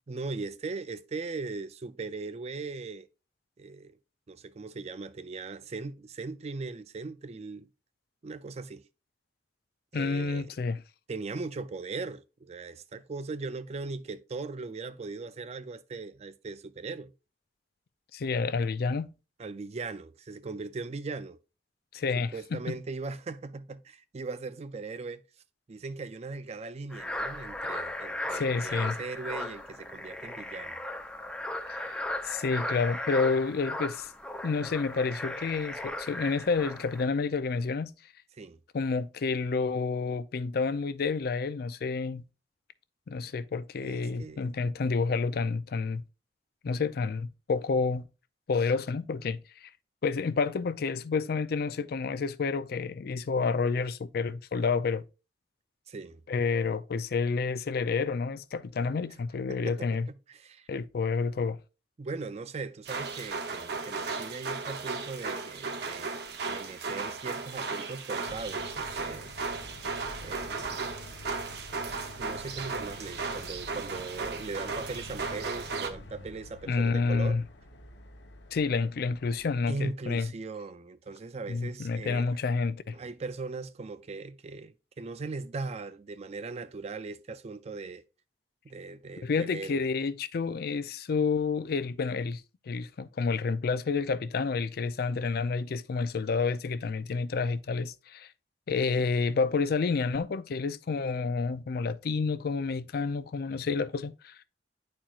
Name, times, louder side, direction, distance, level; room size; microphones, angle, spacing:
voice 1, 0.1-3.1 3.6-4.0 4.3-7.7 8.2-8.8 9.9-10.5 11.1-17.1 19.4-21.4 22.1-25.2 25.7-30.8 38.3-38.6 43.8-44.5 55.9-56.2 59.5-60.7 62.0-66.2 66.5-69.3 70.2-70.8 72.2-77.4 79.7-82.3 82.9-88.0 88.6-89.9, right 3 dB, 40° right, 0.4 m, -39 dB
voice 2, 9.9-10.8 18.1-19.1 21.9-22.8 28.3-29.0 31.7-32.0 32.2-34.1 34.4-37.9 38.7-42.2 43.1-46.0 46.6-48.1 48.5-49.7 50.0-55.0 56.3-60.1 60.7-61.6 76.7-77.4 78.5-80.3 81.5-82.9 89.2-98.3 98.7-104.5, left 4 dB, 60° left, 0.4 m, -29 dB
sound 1, 26.9-37.0, left 1 dB, 5° left, 0.6 m, -37 dB
sound 2, 62.9-75.9, right 4 dB, 65° right, 0.8 m, -36 dB
sound 3, 68.2-79.7, left 1 dB, 80° left, 0.9 m, -48 dB
10.0 x 4.4 x 2.4 m
head